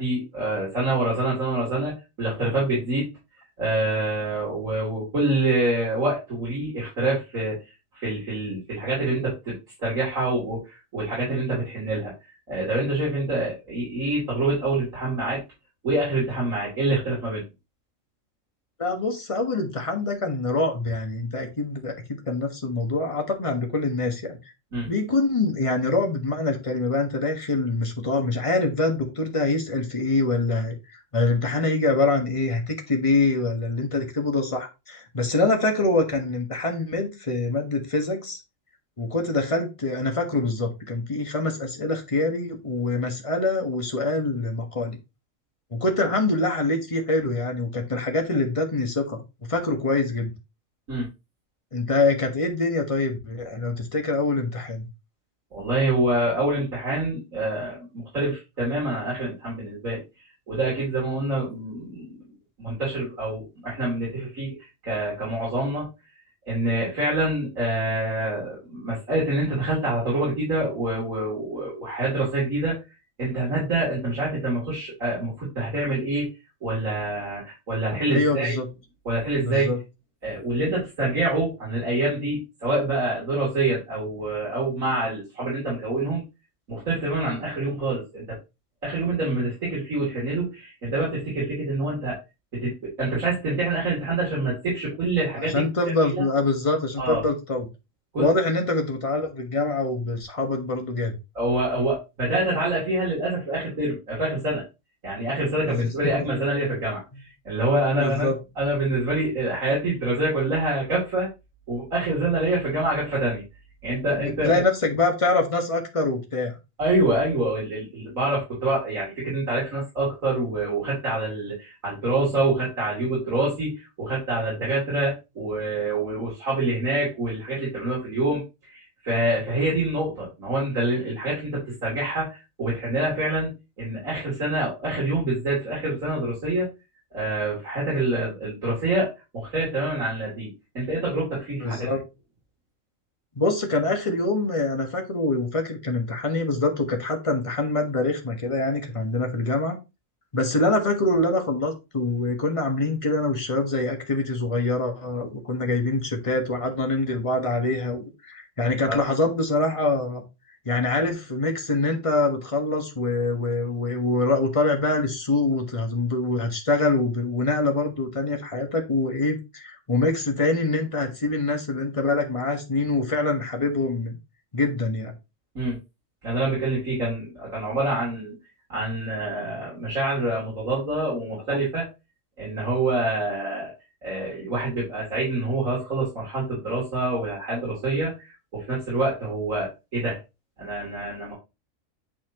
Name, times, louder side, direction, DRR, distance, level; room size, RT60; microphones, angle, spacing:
voice 1, 0.0-3.1 3.6-7.6 7.9-12.1 12.5-15.4 15.8-17.4 24.7-24.9 50.9-51.1 55.5-60.0 60.5-62.2 62.6-64.5 64.8-65.9 66.5-72.8 73.2-76.3 76.6-78.6 79.1-79.7 80.2-86.2 86.7-88.4 88.8-92.2 92.5-95.6 96.0-96.2 97.0-97.2 98.1-98.3 101.4-104.6 105.0-107.0 107.5-108.3 108.6-111.3 111.7-113.4 113.8-114.6 116.8-133.5 133.8-136.7 137.1-141.9 158.7-159.0 175.6-175.8 176.2-178.3 178.7-181.9 182.4-183.7 184.0-190.2 190.6-191.3, right 2 dB, 90° right, -7 dB, 3.5 m, -26 dB
voice 2, 18.8-24.4 24.9-38.4 39.0-45.0 45.7-49.2 49.5-50.3 51.7-54.9 78.1-78.7 79.4-79.8 95.4-97.7 98.2-101.2 105.6-106.1 108.0-108.3 114.2-116.6 141.6-142.0 143.3-149.8 150.3-160.2 160.6-174.2 174.5-175.1 181.5-181.6, left 2 dB, 25° left, 3 dB, 1.3 m, -25 dB
8.7 x 4.2 x 3.0 m, 0.25 s
omnidirectional pair, 1.4 m